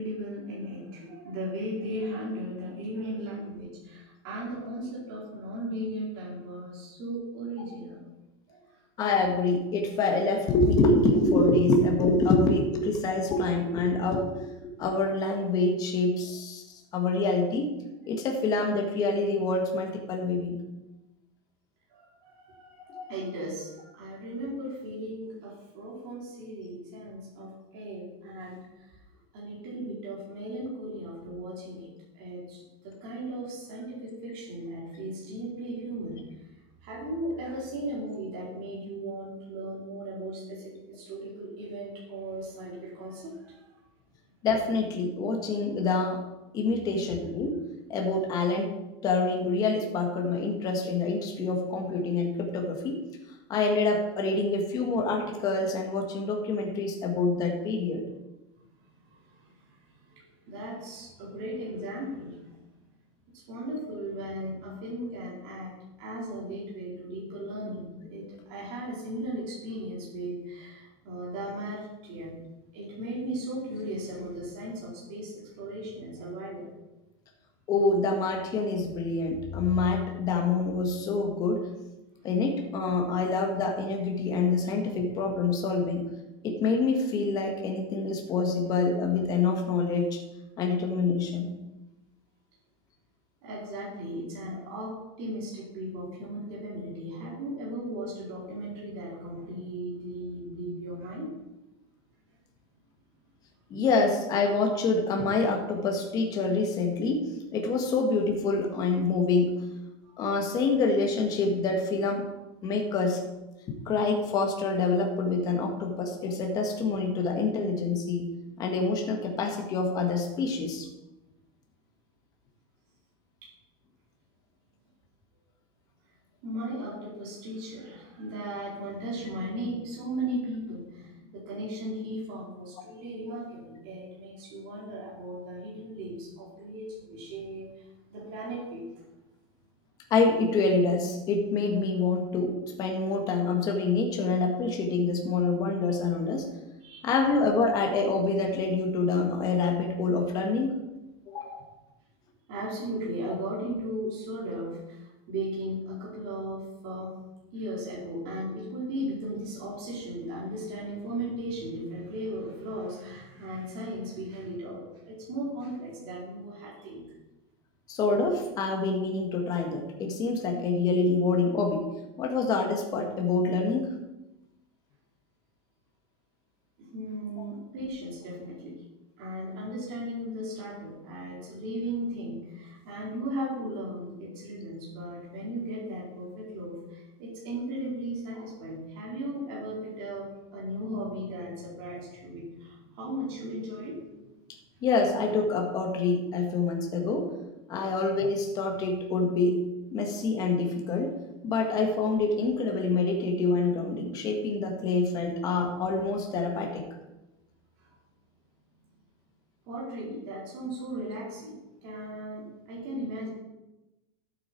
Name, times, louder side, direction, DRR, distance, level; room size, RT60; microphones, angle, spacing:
voice 1, 0.0-8.1 8.5-8.6 21.9-29.0 29.3-31.9 32.1-36.2 36.5-43.7 59.0-59.7 60.0-62.7 63.3-72.3 72.7-76.7 93.4-101.3 110.0-110.2 126.4-139.0 146.8-147.1 152.5-157.1 157.5-167.0 176.8-178.7 179.2-194.3 207.8-208.0 209.7-211.5 211.8-213.3, right 1 dB, 50° right, -6 dB, 4.7 m, -37 dB
voice 2, 9.0-14.5 14.8-17.7 18.1-20.6 22.9-23.0 44.4-46.2 46.5-47.6 47.9-48.7 49.0-53.0 53.5-58.0 77.7-81.6 82.2-86.0 86.4-90.2 90.6-91.5 103.7-107.3 107.5-109.5 110.2-112.3 112.6-113.2 113.6-118.3 118.6-120.9 140.1-146.5 147.0-150.7 151.3-151.6 167.9-171.9 172.2-173.9 177.4-177.5 194.8-197.3 197.7-199.6 199.9-201.1 201.4-206.8, left 3 dB, 25° left, 2 dB, 1.7 m, -26 dB
12.0 x 8.7 x 4.6 m, 0.99 s
supercardioid pair, 170°, 14 cm